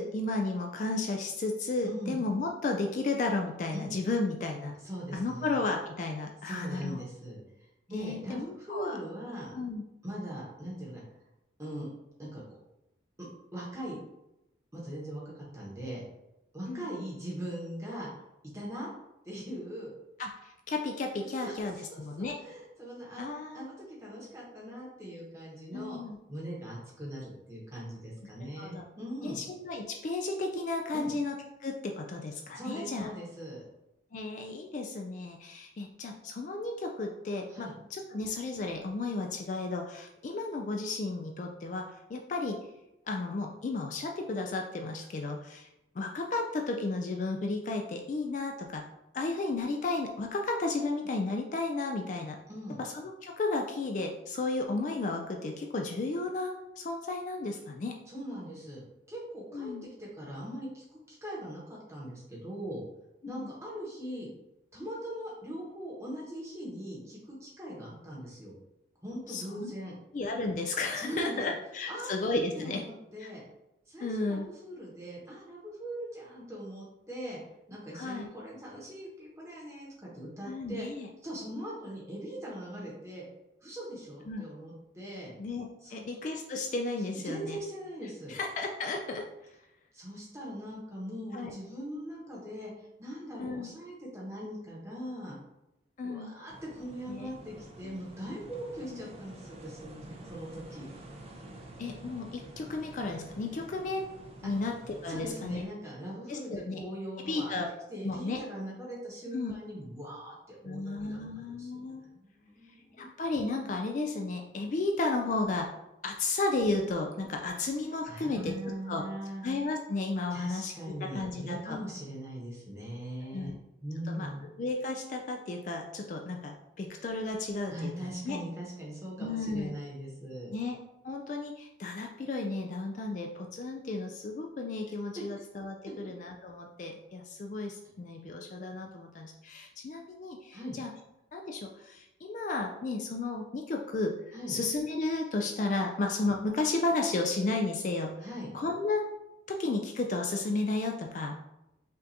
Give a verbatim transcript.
今にも感謝しつつ、でうん。ももっとできるだろみたいな、自分みたいな、そうであの頃すね。はみたいな、ああ、そうなるほなんです。で、ええ、でもラブフォールは、うん。まだなんていうのかな、うん、なんかこう、ん、若いまだ全然若かったんで、うん。若い自分がいたなっていうあ、キャピキャピキャーキャーでそうそう。すもんね。そこの、あのああの時楽しかったなっていう感じの、うん。胸が熱くなるっていう感じですかね。なるほど。うん。青春のいちページ的な感うん。じの曲ってことですかね、じゃあ。そうですそうです。ええ、いいですね。え、じゃ、そのにきょくって、ま、はい。ちょっとね、それぞれ思いは違えど、今のご自身にとっては、やっぱり、あの、もう今おっしゃってくださってますけど、若かった時の自分振り返っていいなとか、ああいう風になりたいな、若かった自分みたいになりたいなみたいな、うん。やっぱその曲がキーで、そういう思いが湧くっていう結構重要な存在なんですかね？そうなんです。結構うん。帰ってきてからあんまり聞く機会がなかったんですけど、うん。なんかある日、たまたま両方同じ日に聞く機会があったんですよ。ほんとそん偶然。日あるんですか？そうなんです。あすごいですね。って思って、最初うん。ラブフールで、あ、ラブフールじゃんと思って、なんか一緒はい。に「これ楽しい曲だよね」とかって歌っうん、て、ね。そしたらその後にエビータが流れて、嘘でしょって思って、うん。ね、え、リクエストしてないんですよね？全然してないです。そしたらなんかもうはい。自分の中で、なんだろう、うん。抑えてた何かが、うわうん。って込み上がっね。てきて、もう大号泣しちゃったんです、私そのとその時。え、もういっきょくめからですか？にきょくめあ、になってからそうですね、ですかね？なんかラブですフールでよね。高揚エのわーってビータきて、エもね。ビータが流れた瞬うん。間にもう、わーってう大泣きだったんですよーん。ね。やっぱりなんかあれですね、エビータの方が熱さで言うと、なんか厚みも含めてちょっとああ、違いますね、今お確話聞いたかに、それか感じだと。もしれないですうん。ちね。うょっと、ま、ん。上か下かっていうか、ちょっとなんかベクトルが違うといあ、うか、ね。確かに確かにそうかもしれうん。ないです。ね、ほんとにだだっ広いね、ダウンタウンでポツンっていうのすごくね、気持ちが伝わってくるなと思って、いや、すごい素敵な描写だなと思ったんです。ちなみに、はい。じゃあ、なんでしょう、今ね、そのにきょくはい。進めるとしたら、ま、その昔話をしないにせよ、はい。こんな時に聴くとおすすめだよとか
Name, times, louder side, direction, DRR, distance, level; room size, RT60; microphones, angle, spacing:
voice 1, 0.0-4.8 5.1-7.0 7.9-9.0 9.5-9.8 16.7-16.9 20.2-22.4 23.2-23.6 25.7-26.2 28.6-28.8 29.2-31.3 31.6-33.1 34.1-41.8 42.1-42.6 43.1-45.7 46.0-48.8 49.1-52.4 52.8-57.9 59.5-59.8 63.2-63.5 69.3-69.7 70.1-72.8 73.2-73.3 74.0-74.4 77.9-78.3 80.4-81.1 84.3-84.4 85.4-87.6 88.3-89.3 91.3-91.5 93.4-93.7 96.0-96.3 97.1-97.3 97.8-98.0 98.9-99.1 101.8-104.1 104.4-104.7 105.0-105.6 106.3-106.8 107.2-107.7 108.0-108.4 109.3-109.5 110.6-112.0 113.0-115.7 116.0-119.0 119.4-121.8 123.3-123.6 124.1-124.3 124.6-128.4 129.2-129.7 130.5-130.8 131.0-140.9 141.3-148.3 148.5-149.1 149.5-151.4, left 3 dB, 40° left, 2 dB, 0.3 m, -33 dB
voice 2, 1.8-2.2 3.7-3.9 4.8-5.6 6.4-7.4 7.9-9.5 10.0-11.0 11.6-11.9 12.2-12.4 13.5-14.0 14.7-16.0 16.5-18.1 18.5-18.9 19.2-19.9 21.4-21.5 21.9-23.3 23.5-26.0 26.3-29.4 30.9-31.1 32.5-33.6 37.5-37.7 52.5-52.8 58.1-58.8 59.1-62.8 63.3-64.3 64.7-68.5 69.0-69.9 70.9-71.4 71.9-72.1 72.5-73.4 73.9-77.4 77.7-80.9 81.2-83.2 83.6-85.3 85.8-86.0 87.2-88.4 89.9-95.4 96.0-100.0 100.3-100.9 105.1-107.5 107.9-113.1 118.1-119.4 120.3-123.5 123.8-124.4 127.7-130.5 140.5-140.8 144.3-144.6 148.2-148.5, equal, 15° right, -5 dB, 1.1 m, -41 dB
sound 1, 96.5-105.7, right 1 dB, 30° right, 0.5 m, -49 dB
5.5 x 2.6 x 2.7 m, 0.91 s
head